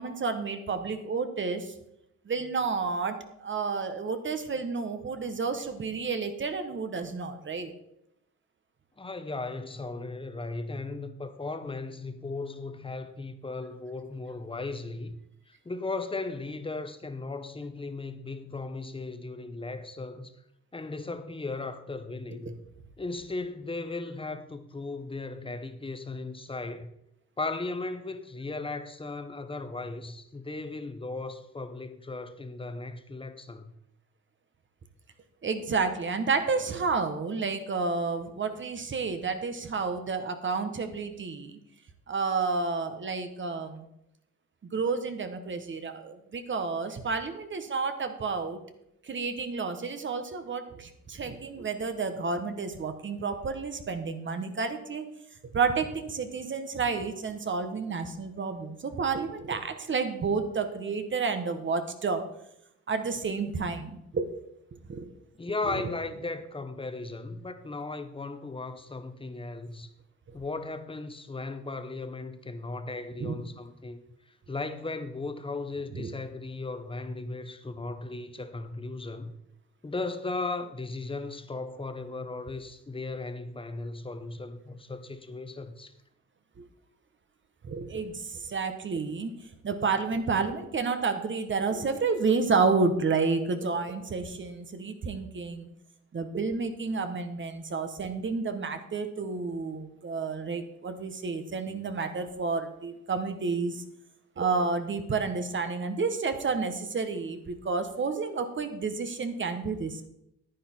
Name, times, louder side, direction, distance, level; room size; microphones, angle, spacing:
voice 1, 0.0-1.7 2.3-7.7 22.4-22.5 35.4-41.6 42.1-43.9 44.7-48.6 49.0-55.1 55.5-62.2 62.9-64.3 64.9-65.1 65.7-65.8 73.2-73.4 75.9-76.1 86.6-86.7 87.6-89.3 89.6-95.7 96.1-103.8 104.4-110.1, right 4 dB, 40° right, 1.3 m, -30 dB
voice 2, 9.0-15.2 15.5-20.3 20.7-22.6 23.0-26.9 27.4-33.7 65.4-69.9 70.3-74.0 74.5-79.4 79.8-85.9, left 3 dB, 15° left, 1.1 m, -36 dB
10.0 x 9.2 x 4.4 m
cardioid pair, 90°, 30 cm